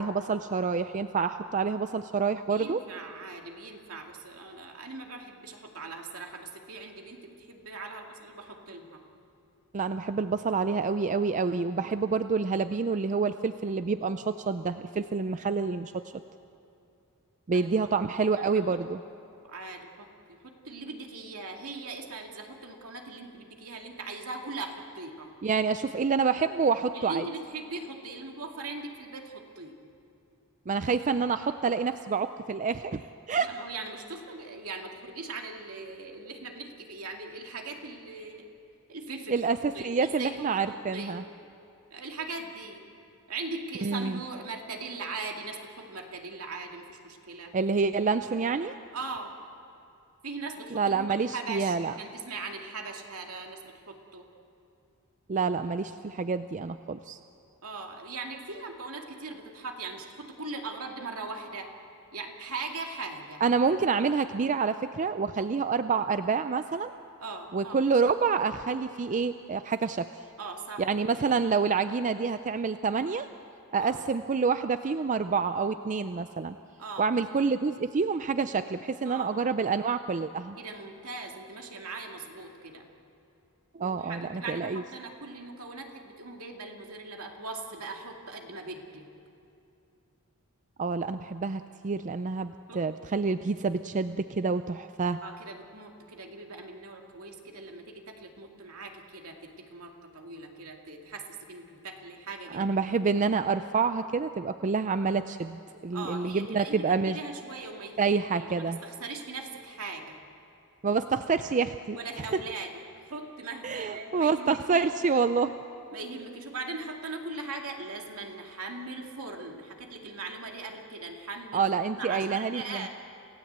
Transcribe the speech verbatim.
بصل شرايح، ينفع احط عليها بصل شرايح برضو؟ ينفع عادي بينفع، بس انا انا ما بحبش احط عليها الصراحه، بس في عندي بنت بتحب عليها البصل بحط لها. لا انا بحب البصل عليها قوي قوي قوي، وبحب برضو الهالبينو اللي هو الفلفل اللي بيبقى مشطشط ده، الفلفل المخلل المشطشط بيديها طعم حلو قوي برضو. عادي حطي حطي اللي بدك اياه، هي اسمها بتزا، حطي المكونات اللي انت بدك اياها اللي انت عايزاها كلها حطيها. يعني اشوف ايه اللي انا بحبه واحطه اللي انت عادي؟ بتحبيه حطي، اللي متوفر عندك في البيت حطيه. ما انا خايفه ان انا احط الاقي نفسي بعك في الاخر. لا ما هو يعني مش تخرج، يعني ما تخرجيش عن ال- اللي احنا بنحكي فيه، يعني الحاجات اللي الفلفل حطي، الاساسيات اللي احنا الزيتون حطي، عارفينها. الحاجات دي. عندك صنوور امم. مرتديلا عادي، ناس بتحط مرتديلا عادي مفيش مشكلة. اللي هي اللانشون يعني؟ اه، فيه ناس لا بتحط لا كمان ماليش فيها، حبش، لا. كان تسمعي عن الحبش هذا ناس بتحطه. لا لا ماليش في الحاجات دي انا خالص. اه يعني فيها مكونات كتير بتتحط، يعني مش تحط كل الاغراض دي مرة واحدة، يعني حاجة حاجة. انا ممكن اعملها كبيره على فكره واخليها اربع ارباع مثلا، اه اه وكل ربع اخلي فيه ايه حاجه شكل. اه صح. يعني مثلا لو العجينه دي هتعمل ثمانية، اه اقسم كل واحده فيهم اربعه او اتنين مثلا، اه واعمل كل جزء فيهم حاجه شكل بحيث ان انا اه اجرب الانواع كلها. كده ممتاز، انت ماشية معايا مظبوط كده. اه اه لا وحبيبتي ما بعد ما تقلقيش. حطينا كل المكونات هيك بتقوم جايبه الموزاريلا بقى، توصي بقى حط قد ما بدك. اه لا انا بحبها كتير لانها بت... بتخلي البيتزا بتشد كده وتحفه. اه كده بتمط كده، جيبي بقى من نوع كويس كده، لما تيجي تاكلي تمط معاكي كده، تديكي مطه طويله كده، ت- تحسسك انك بتاكلي حاجه انا جميله. بحب ان انا ارفعها كده تبقى كلها عماله تشد، ال- اه هي الجبنه تبقى انت تبقى مش تقلبيها شويه وما ي- سايحه يعني ما كده. تستخسريش في نفسك حاجه، ما بستخسرش يا اختي. ولا في اولادك، حط ما ما ما بستخسرش يهمكيش. والله. ما يهمكيش. وبعدين حطينا كل حاجه، لازم نحمي الفرن، حكيت لك المعلومه دي قبل كده، نحمي اه لا الفرن انتي عشر قايلها لي من دقائق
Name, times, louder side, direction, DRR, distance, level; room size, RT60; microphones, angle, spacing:
voice 1, 0.0-2.8 9.7-16.0 17.5-19.0 25.4-27.3 30.7-33.5 39.3-39.6 39.8-41.2 43.8-44.2 47.5-48.7 50.7-51.9 55.3-57.2 63.4-66.9 67.5-70.1 70.8-73.3 73.7-76.6 77.0-80.6 83.8-84.8 90.8-95.2 102.5-107.2 108.0-108.8 110.8-112.0 113.6-115.5 121.5-122.9, right 5 dB, 35° right, 11 dB, 0.5 m, -27 dB
voice 2, 2.5-9.0 17.5-17.7 18.4-18.8 19.4-25.3 26.9-29.8 33.4-38.5 38.9-39.5 39.7-41.2 41.9-42.8 43.3-47.5 48.9-49.3 50.2-54.3 57.6-61.7 62.1-63.4 67.2-67.8 70.4-71.4 73.8-74.1 76.8-77.1 79.1-79.4 80.6-82.9 83.7-89.1 92.7-92.8 95.2-102.7 103.0-103.1 105.9-110.2 111.9-114.9 115.9-122.9, right 3 dB, 70° right, 2 dB, 2.4 m, -40 dB
28.0 x 16.5 x 8.1 m, 2.6 s
head